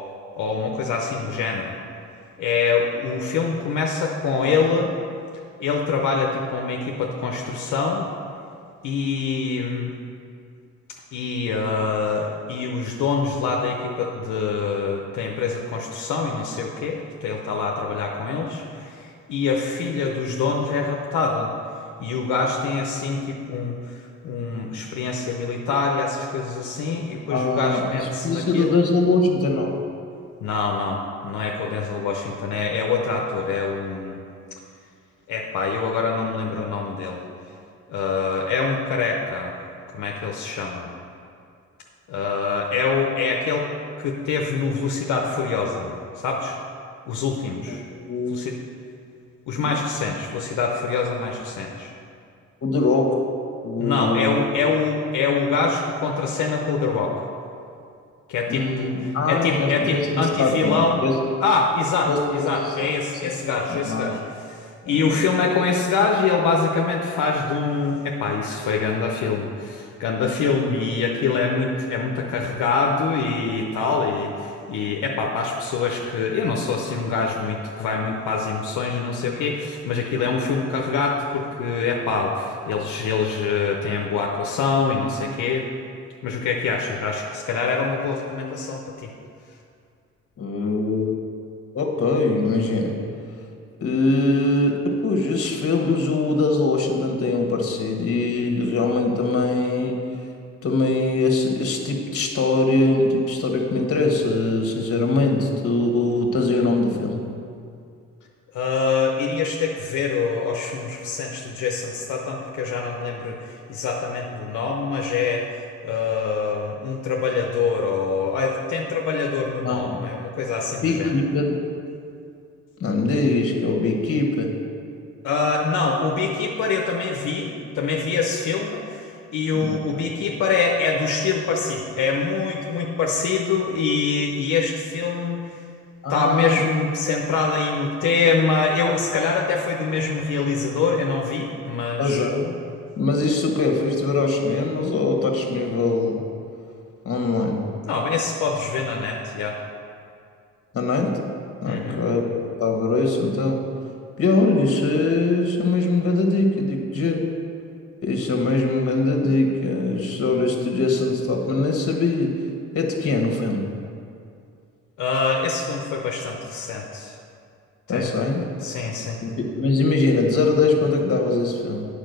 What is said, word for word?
ou uma coisa assim do género. É, o filme começa com ele, ele trabalha tipo uma equipa de construção e, e, uh, e os donos lá da equipa de, da empresa de construção e não sei o quê, ele está lá a trabalhar com eles, e a filha dos donos é raptada e o gajo tem assim tipo um, um experiência militar e essas coisas assim, e depois ah, o gajo mete-se naquilo. Não, não, não é com o Denzel Washington, é, é outro ator, é um... É pá, eu agora não me lembro o nome dele. Uh, é um careca, como é que ele se chama? Uh, é, o, é aquele que teve no Velocidade Furiosa, sabes? Os últimos. Velocidade... Os mais recentes, Velocidade Furiosa mais recentes. O The Rock? Não, é o, é o, é o gajo que contracena com o The Rock. Que é tipo, ah, é tipo, é tipo anti-vilão. Ah, exato, exato, é esse, esse gajo, esse gajo. E o filme é com esse gajo e ele basicamente faz de um... Epá, isso foi ganda filme. Ganda filme e aquilo é muito, é muito carregado e tal. E, e epá, para as pessoas que... Eu não sou assim um gajo muito, que vai muito para as emoções e não sei o quê, mas aquilo é um filme carregado porque, epá, eles, eles têm boa atuação e não sei o quê. Mas o que é que achas? Acho que se calhar era uma boa recomendação para ti. Uh, ok, imagina. Uh, pois, esses filmes, o Denzel Washington tem um parecido e realmente também, também esse, esse tipo de história é um tipo de história que me interessa, sinceramente. Tu tens aí o nome do filme? Uh, irias ter que ver os filmes recentes do Jason Statham, porque eu já não me lembro exatamente do nome, mas é uh, um trabalhador, ou ah, tem trabalhador no nome, é uma coisa assim. Não me diz que é o Beekeeper. Uh, não, o Beekeeper eu também vi, também vi esse filme e o, o Beekeeper é, é do estilo parecido, é muito, muito parecido e, e este filme está ah. mesmo centrado aí no tema. Eu, se calhar até foi do mesmo realizador, eu não vi, mas... Mas, mas isto o quê? Foste ver aos cinemas ou está disponível online? Não, esse podes ver na net, já. Yeah. Na net? Ok. Está a ver isso então? Pior, isso é, isso é mesmo grande dica, digo dizer. Isso é mesmo grande dica. Sobre este Jason Statham, nem sabia. É de que ano o filme? Uh, esse filme foi bastante recente. Está bem? Sim, sim. Mas imagina, de zero a dez quanto é que davas esse filme?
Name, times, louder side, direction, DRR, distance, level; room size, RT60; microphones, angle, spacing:
voice 1, 0.4-1.8 2.4-4.9 5.6-8.0 8.8-9.9 11.1-21.5 22.0-23.8 24.2-28.8 30.4-34.2 35.3-37.2 37.9-39.5 39.9-40.9 42.1-43.7 44.0-45.9 46.2-46.6 47.1-47.8 48.3-48.6 49.5-51.9 53.8-57.1 58.3-58.9 59.2-61.0 61.4-64.2 64.5-85.7 86.2-89.1 108.5-115.4 115.8-121.1 125.2-135.4 136.1-142.3 147.8-149.6 151.6-152.0 165.0-167.1 167.9-168.1 168.6-169.2, left 5 dB, 80° left, 0 dB, 0.8 m, -24 dB
voice 2, 27.3-29.8 47.7-48.4 52.6-53.2 53.6-54.4 58.5-61.1 62.1-62.8 63.2-63.3 63.7-64.1 64.8-65.2 90.4-91.2 91.7-93.0 93.8-100.0 100.6-107.2 119.6-120.1 120.8-121.6 122.8-124.5 129.5-130.0 136.0-136.6 142.0-142.5 143.0-146.2 147.0-147.6 150.7-151.2 151.6-152.2 152.6-153.6 154.2-157.2 158.0-162.4 162.7-163.7 167.9-168.4 169.2-171.9, left 3 dB, 50° left, 2 dB, 1.4 m, -22 dB
8.8 x 4.8 x 6.5 m, 2.4 s
cardioid pair, 90°, 30 cm